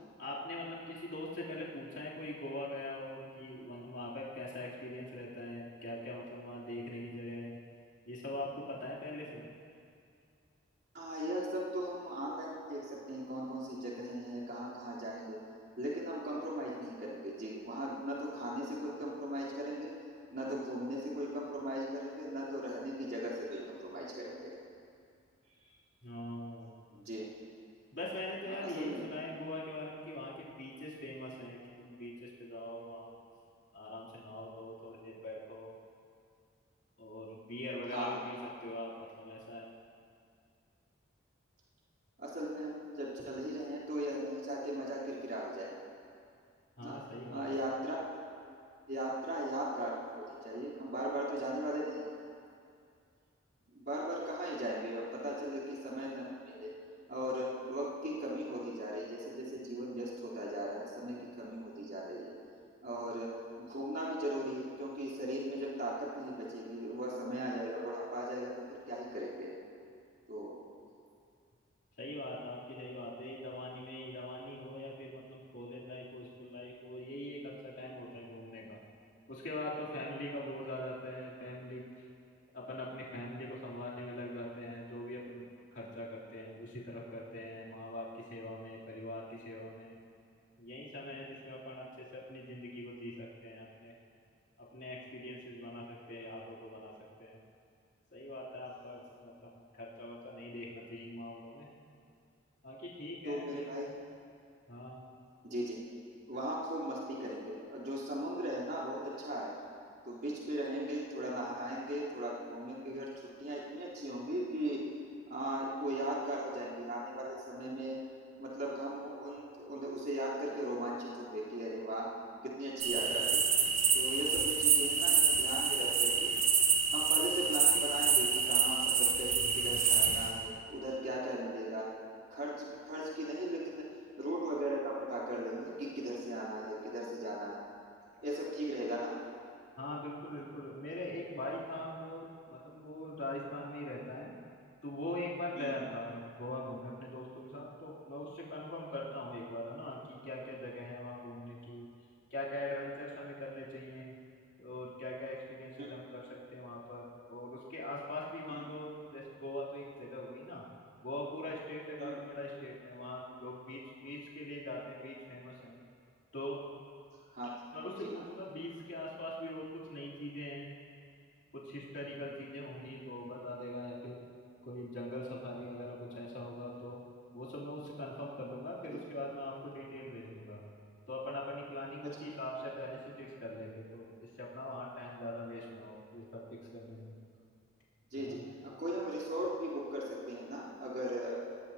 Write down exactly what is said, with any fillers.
आपने मतलब किसी दोस्त से पहले पूछा है कोई गोवा गया हो कि वह- वहाँ का कैसा एक्सपीरियंस रहता है, क्या क्या मतलब वहाँ देखने की जगह है, ये सब आपको पता है पहले से? हाँ, यह सब तो हम ऑनलाइन देख सकते हैं, कौन कौन सी जगह हैं, कहाँ कहाँ जाएंगे। लेकिन हम कंप्रोमाइज नहीं करेंगे जी, वहाँ न तो खाने से कोई कंप्रोमाइज करेंगे, न तो घूमने से कोई कंप्रोमाइज करेंगे, न तो रहने की जगह से कोई कंप्रोमाइज करेंगे। हाँ। जी। बस मैंने तो यार असल यही में सुना है गोवा के बारे में कि वहाँ के बीचेस फेमस हैं, कि तुम बीचेस पे जाओ वहाँ आराम से नहाओ धो थोड़ी देर बैठो और बियर वगैरह भी पी हाँ, सकते हो आप, मतलब ऐसा है। असल में हम जब चल ही रहे हैं तो यह नहीं चाहते मजा किरकिरा हो जाए ना। हाँ सही हाँ, बात है। यात्रा यात्रा यादगार होनी चाहिए, हम बार बार तो जाने वाले नहीं, बार बार कहाँ ही जाएंगे, और पता चले कि समय न मिले, और वक्त की कमी होती जा रही है, जैसे जैसे जीवन व्यस्त होता जा रहा है समय की कमी होती जा रही है। और घूमना भी जरूरी है, क्योंकि शरीर में जब ताकत नहीं बचेगी, वह समय आ जाएगा, बुढ़ापा आ जाएगा, तो फिर क्या ही करेंगे। तो सही बात है आपकी, सही बात है। एक जवानी में, एक जवानी हो या फिर मतलब कॉलेज लाइफ हो स्कूल लाइफ हो, यही एक अच्छा टाइम होता है घूमने का। उसके बाद तो फैमिली का बोझ आ जाता है, फैमिली अपन अपनी फैमिली को संभालने में लग जाते हैं, जो भी अपन खर्चा करते हैं उसी तरफ करते हैं, माँ बाप की सेवा में परिवार की सेवा में। यही समय है जिसमें अपन अच्छे से अपनी ज़िंदगी को जी सकते हैं, अपने अपने एक्सपीरियंसेस बना सकते हैं, यादों को बना सकते हैं। सही बात है आपका, मतलब खर्चा वर्चा नहीं देखना चाहिए इन मामलों में। बाकी ठीक है तो मेरे भाई, देखो। हाँ। जी जी, वहाँ खूब मस्ती करेंगे, और जो समुद्र है ना बहुत अच्छा है, तो बीच पे रहेंगे, थोड़ा नहाएंगे, थोड़ा घूमेंगे, अगर छुट्टियाँ इतनी अच्छी होंगी कि आ, वो यादगार हो जाएंगी आने वाले समय में। मतलब हम उन, उन उसे याद करके रोमांचित होंगे कि अरे वाह, कितनी अच्छी यात्रा थी। तो ये सब जो चीज़ें हैं ना, इन्हें ध्यान में रख करके हम पहले से प्लानिंग बनाएंगे कि कहाँ मतलब कैसे किधर ठहरना है, उधर क्या क्या मिलेगा। खर्च खर्च की नहीं, लेकिन रोड वगैरह का पता कर लेंगे कि किधर से आना है, किधर से जाना है, ये सब ठीक रहेगा ना। हाँ बिल्कुल बिल्कुल, मेरे एक भाई था वो, मतलब वो राजस्थान में ही रहता है, तो वो एक बार हम्म गया हम्म। था गोवा घूमने अपने दोस्तों के साथ। तो मैं उससे कंफर्म करता हूँ एक बार, है ना, कि क्या क्या जगह है वहाँ घूमने की, क्या क्या एडवेंचर्स हमें करने चाहिए और क्या क्या एक्सपीरियंसेस हम कर सकते हैं वहाँ पर। और उसके आसपास भी मान लो, जैसे गोवा तो एक जगह हुई ना, गोवा पूरा स्टेट है, बहुत हाँ बड़ा स्टेट है, वहाँ लोग बीच बीच के लिए जाते हैं, बीच फेमस है। तो हाँ मैं उससे जी। पूछूंगा बीच के आसपास भी और कुछ नई चीजें हैं, कुछ हिस्टोरिकल चीजें होंगी तो बता देगा, या फिर कोई जंगल सफारी वगैरह कुछ ऐसा होगा तो वो सब मैं उससे कंफर्म कर लूंगा, फिर उसके बाद मैं आपको डिटेल भेज दूंगा। तो अपन अपनी प्लानिंग उसी अच्छा, हिसाब से पहले से फिक्स कर लेंगे, तो इससे अपना वहाँ टाइम ज़्यादा वेस्ट ना हो ये सब फिक्स करने में, जी है जी, ना। कोई हम रिसोर्ट भी बुक कर सकते हैं ना, अगर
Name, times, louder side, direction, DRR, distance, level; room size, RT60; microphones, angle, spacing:
voice 1, 0.2-7.6 8.1-9.5 26.0-26.7 27.9-33.2 33.7-35.8 37.0-39.7 46.8-47.5 72.0-78.8 79.3-82.1 82.5-85.5 85.7-90.0 90.6-93.9 94.6-96.9 97.2-97.4 98.1-101.7 102.6-103.9 104.7-105.1 123.8-123.9 139.8-144.3 144.8-151.9 152.3-154.1 154.6-160.6 161.0-165.8 166.3-166.6 167.7-170.7 171.5-174.3 174.6-177.0 177.3-180.6 181.1-187.1 188.2-188.4, left 1 dB, 60° left, -7 dB, 3.5 m, -42 dB
voice 2, 10.9-15.4 15.8-19.9 20.3-24.5 26.9-27.2 28.5-29.1 37.9-38.2 42.2-45.7 46.8-47.0 47.3-48.0 48.9-52.0 53.7-56.7 57.1-62.3 62.8-63.3 63.6-69.5 70.3-70.6 103.2-103.9 105.5-105.8 106.3-109.5 110.1-113.1 113.4-114.8 115.3-118.0 118.4-122.0 122.4-123.4 123.9-126.3 126.9-131.9 132.3-133.8 134.2-137.6 138.2-139.2 145.6-145.9 155.8-155.9 158.5-158.6 162.0-162.2 167.3-167.6 168.2-168.3 178.9-179.0 188.1-191.6, equal, 50° right, -9 dB, 3.9 m, -38 dB
sound 1, 122.8-130.3, right 6 dB, 85° right, 2.0 m, -28 dB
25.0 x 18.5 x 2.9 m, 2.3 s
head